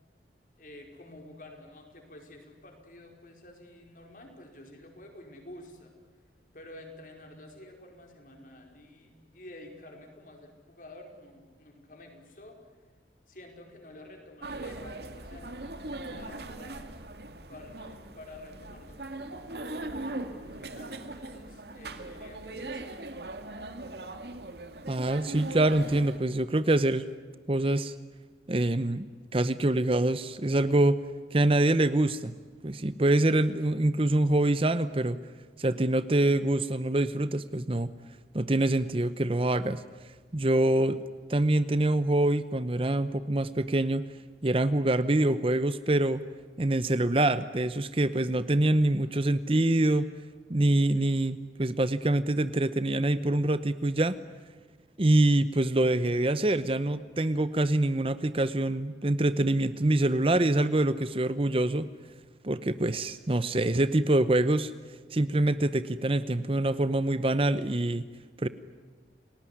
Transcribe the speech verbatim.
eh, como jugando, aunque pues si es un partido pues así normal, pues yo sí lo juego y me gusta, pero entrenarlo así de forma semanal y, y dedicarme como a ser jugador no, nunca me gustó, siento que no lo retomé para, para Ah, sí, claro, entiendo. Pues yo creo que hacer cosas eh, casi que obligados es algo que a nadie le gusta. Pues sí, puede ser el- incluso un hobby sano, pero si a ti no te gusta, no lo disfrutas, pues no, no tiene sentido que lo hagas. Yo también tenía un hobby cuando era un poco más pequeño y era jugar videojuegos, pero en el celular, de esos que pues no tenían ni mucho sentido, ni, ni pues básicamente te entretenían ahí por un ratico y ya. Y pues lo dejé de hacer, ya no tengo casi ninguna aplicación de entretenimiento en mi celular y es algo de lo que estoy orgulloso porque pues no sé, ese tipo de juegos simplemente te quitan el tiempo de una forma muy banal y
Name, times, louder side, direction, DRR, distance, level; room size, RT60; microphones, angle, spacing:
voice 1, 0.6-5.9 6.5-12.6 13.3-16.9 17.5-22.8 49.0-50.0, left 1 dB, 50° left, 3 dB, 5.1 m, -50 dB
sound 1, 14.4-26.2, right 2 dB, 70° right, 2.1 m, -40 dB
voice 2, 24.9-27.0 27.5-27.9 28.5-31.0 31.3-32.3 32.6-35.2 35.6-37.9 38.3-39.8 40.3-41.0 41.3-44.0 44.4-46.2 46.6-50.0 50.5-54.2 55.0-61.9 62.4-64.7 65.1-68.0 68.4-68.5, right 1 dB, 30° right, 14 dB, 0.8 m, -25 dB
29.5 x 19.5 x 10.0 m, 1.4 s
head